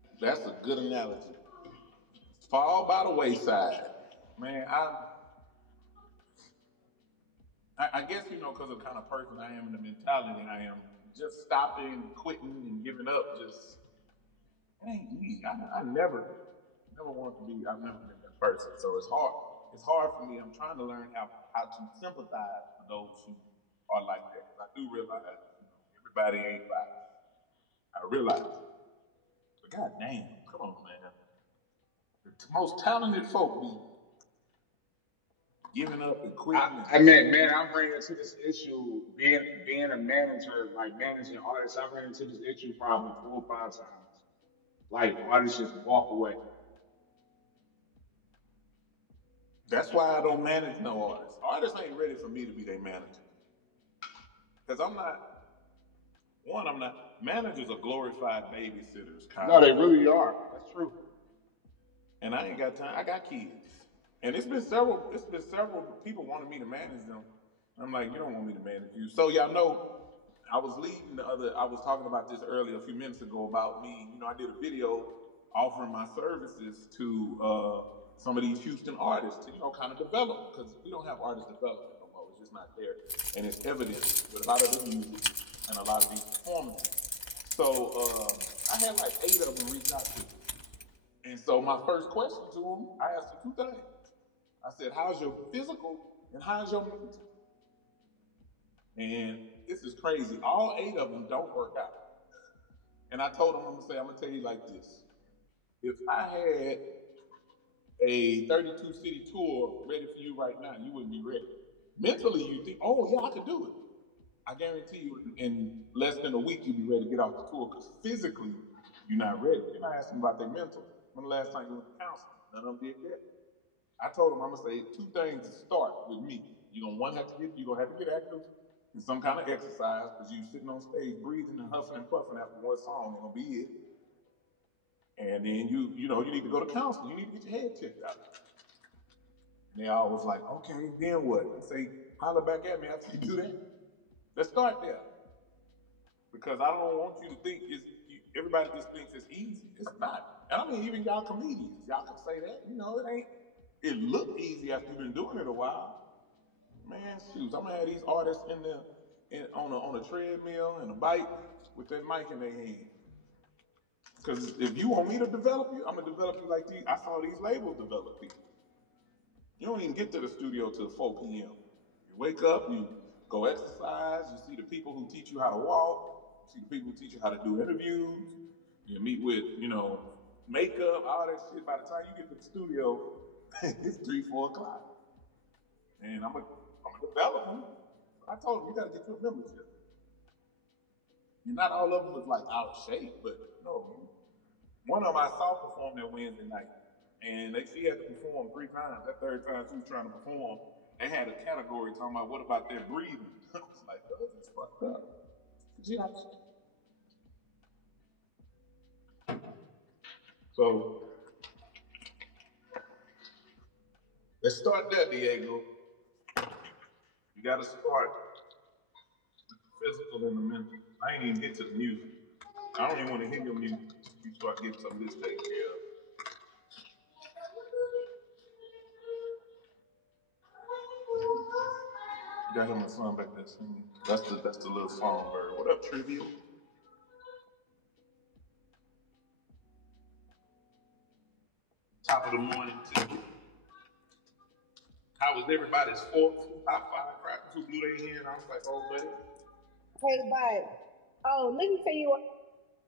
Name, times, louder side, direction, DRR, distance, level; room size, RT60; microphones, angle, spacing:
voice 1, 0.2-1.9 2.5-3.9 4.4-5.0 6.0-6.1 6.4-6.5 7.8-13.7 14.8-16.2 17.0-19.4 19.7-21.3 21.5-23.4 23.9-25.4 26.1-26.9 27.9-28.4 29.6-31.1 32.2-33.8 35.7-36.9 49.7-53.1 54.0-54.3 54.7-55.2 56.4-56.9 57.2-59.5 62.2-63.8 64.2-67.2 67.8-70.0 70.4-75.1 75.5-77.9 78.2-83.0 83.3-84.0 84.3-85.2 85.7-86.7 87.5-90.3 91.2-93.8 94.6-96.0 96.3-96.9 99.0-99.4 99.7-101.9 102.3-102.5 103.1-105.0 105.8-106.8 108.0-111.5 112.0-113.7 114.5-115.7 115.9-117.7 118.0-118.6 118.9-120.8 121.1-122.2 122.5-123.2 124.0-126.4 126.7-128.4 128.9-133.7 135.2-138.2 139.7-141.9 142.2-143.5 144.4-145.0 146.4-147.8 148.1-150.2 150.5-153.2 153.8-155.9 156.8-158.8 159.3-161.5 161.7-163.2 164.2-168.3 169.6-171.5 172.1-172.9 173.3-176.0 176.5-178.2 178.9-180.0 180.5-182.2 182.5-183.0 183.5-184.8 186.0-186.4 186.8-187.6 188.3-189.6 191.4-193.4 193.6-194.1 194.8-196.7 197.2-200.6 201.0-204.3 204.6-205.0 205.8-206.1 209.3-209.5 210.0-210.2 210.5-210.8 211.4-211.5 212.0-212.1 212.7-212.9 213.2-213.3 214.4-215.6 216.3-216.5 217.4-218.2 219.7-220.7 221.0-222.1 222.5-224.1 224.4-225.8 226.2-226.4 226.7-228.1 228.6-229.4 230.5-236.4 237.1-237.4 242.0-243.2 243.7-243.9 245.2-249.2, left 4 dB, 35° left, 3 dB, 1.6 m, -33 dB
voice 2, 36.5-43.9 44.9-46.4 59.4-60.3 60.7-60.9, left 5 dB, 85° left, 6 dB, 2.3 m, -26 dB
Keys jangling, 83.1-90.8, left 2 dB, 15° left, 1.0 m, -32 dB
voice 3, 250.0-250.6 251.2-252.2, left 1 dB, 5° right, 6 dB, 0.5 m, -28 dB
27.0 x 26.0 x 7.6 m, 1.3 s
omnidirectional pair, 1.9 m